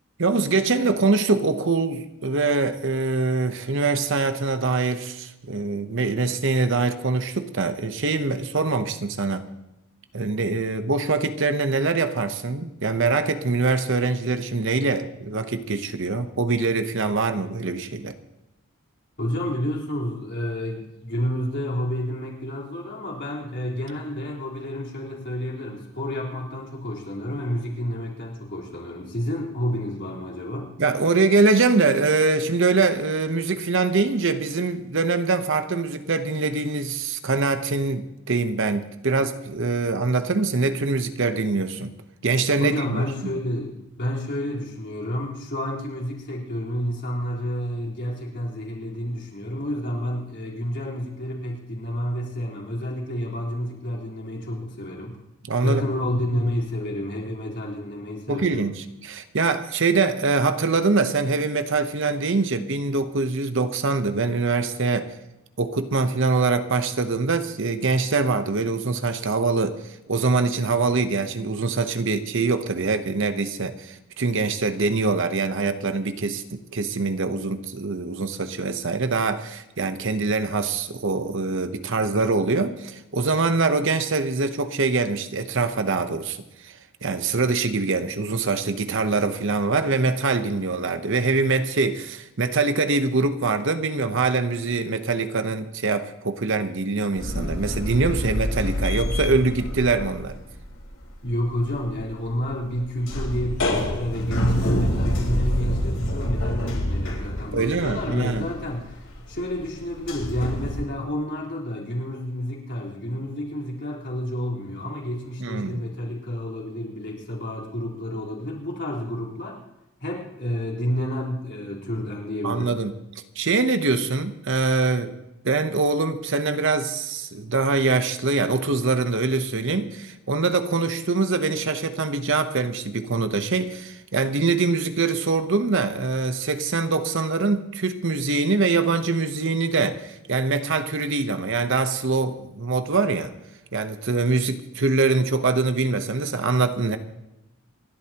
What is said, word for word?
Yavuz geçen de konuştuk okul ve e, üniversite hayatına dair, e, me- mesleğine dair konuştuk da e, şeyi me- sormamıştım sana. E, ne- e, boş vakitlerinde neler yaparsın? Yani merak ettim üniversite öğrencileri şimdi neyle vakit geçiriyor? Hobileri falan var mı böyle bir şeyler? Hocam biliyorsunuz e, günümüzde hobi edinmek biraz zor ama ben e, genelde hobilerim şöyle söyleyebilirim. Spor yapmaktan çok hoşlanıyorum ve müzik dinlemekten çok hoşlanıyorum. Sizin hobiniz var mı acaba? Ya oraya geleceğim de e, şimdi öyle e, müzik falan deyince bizim dönemden farklı müzikler dinlediğiniz kanaatindeyim ben. Biraz e, anlatır mısın? Ne tür müzikler dinliyorsun? Gençler ne Hocam ben dinliyor? şöyle ben şöyle düşünüyorum. Şu anki müzik sektörünün insanları gerçekten zehirlediğini düşünüyorum. O yüzden ben e, güncel müzikleri pek dinlemem ve sevmem. Özellikle yabancı müzikler dinlemeyi çok severim. Rock and Anladım. roll dinlemeyi severim. Heavy metal dinlemeyi Çok severim. ilginç. Ya şeyde e, hatırladım da sen heavy metal filan deyince bin dokuz yüz doksandı. Ben üniversiteye okutman filan olarak başladığımda e, gençler vardı. Böyle uzun saçlı havalı. O zaman için havalıydı yani. Şimdi uzun saçın bir şeyi yok tabii. Her, neredeyse bütün gençler deniyorlar. Yani hayatlarının bir kes- kesiminde uzun e, uzun saçı vesaire. Daha yani kendilerine has o e, bir tarzları oluyor. O zamanlar o gençler bize çok şey gelmişti. Etrafa daha doğrusu. Yani sıra dışı gibi gelmiş. Uzun saçlı gitarları falan var ve metal dinliyorlardı. Ve heavy metal, şey, Metallica diye bir grup vardı. Bilmiyorum hala müziği Metallica'nın şey yap, popüler mi dinliyor mu insanlar? Mesela dinliyor musun Metallica yoksa öldü gittiler mi onlar? Yok hocam yani onlar bir kültür diye ve gençler Metallica'ları gençler şu an Metallica dinlemeyi zaten Öyle mi? başlıyorlar ve Hmm. zaten şöyle düşünebiliriz yani mesela onlarda da günümüz müzik tarzı günümüzdeki müzikler kalıcı olmuyor ama geçmişte işte Hmm. Metallica olabilir, Black Sabbath grupları olabilir. Bu tarz gruplar hep e, dinlenen e, türden diyebilirim. Anladım. Şeye ne diyorsun? Ee, ben oğlum senden biraz daha yaşlı yani otuzlarında öyle söyleyeyim. Onunla da konuştuğumuzda beni şaşırtan bir cevap vermişti bir konuda şey. Yani dinlediğim müzikleri sorduğumda e, seksen doksanların Türk müziğini ve yabancı müziğini de yani metal türü değil ama yani daha slow mod var ya. Yani t- müzik türlerinin çok adını bilmesem de sen anlattın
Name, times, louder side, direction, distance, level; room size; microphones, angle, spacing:
voice 1, 0.2-9.5 10.1-18.1 30.8-41.9 42.2-43.4 55.5-55.8 58.3-65.1 65.6-69.8 70.1-86.4 86.6-100.3 107.5-108.5 115.4-115.8 122.4-122.9 123.4-125.1 125.4-143.3 143.7-147.0, right 3 dB, 60° right, 0.9 m, -23 dB
voice 2, 19.2-30.7 42.6-55.2 55.6-58.7 101.2-119.6 120.0-122.8, equal, 55° left, 4.0 m, -30 dB
sound 1, 97.2-100.9 101.2-110.8, equal, 70° left, 3.9 m, -27 dB
28.0 x 12.0 x 3.0 m
head